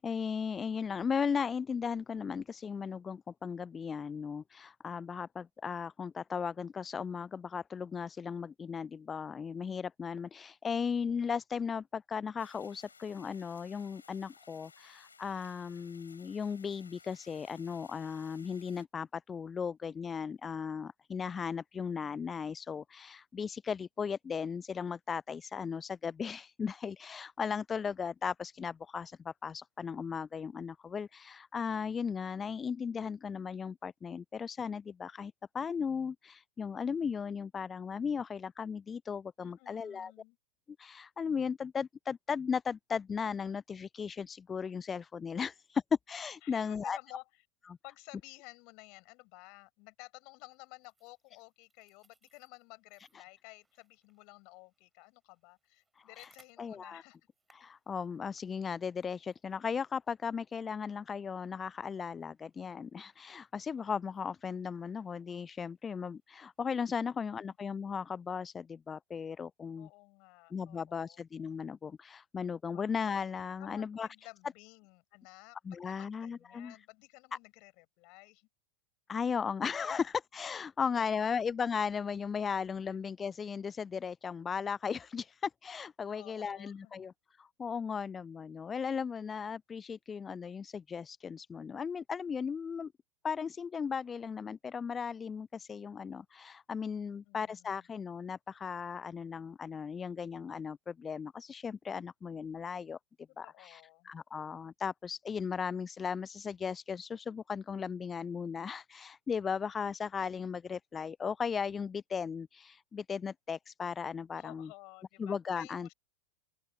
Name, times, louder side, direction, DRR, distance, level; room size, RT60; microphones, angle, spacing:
voice 1, 0.0-40.1 40.8-47.0 53.1-53.2 56.0-56.3 56.6-57.0 57.5-69.9 70.5-74.1 75.7-76.8 79.1-87.1 87.4-92.9 93.2-103.0 103.4-114.7 115.2-115.9, left 6 dB, 20° left, 0.4 m, -36 dB
sound 1, 12.4-18.8, left 5 dB, 75° left, 4.9 m, -59 dB
voice 2, 39.4-40.4 46.4-47.2 47.8-57.2 67.0-67.6 69.8-71.2 72.7-72.8 73.6-78.5 80.8-81.2 82.9-83.0 86.1-87.1 97.1-97.9 103.3-104.1 114.3-115.9, left 29 dB, 45° left, 5.4 m, -54 dB
sound 2, 50.4-68.6, right 3 dB, 10° right, 8.0 m, -75 dB
open air
figure-of-eight pair, 90°, 0 cm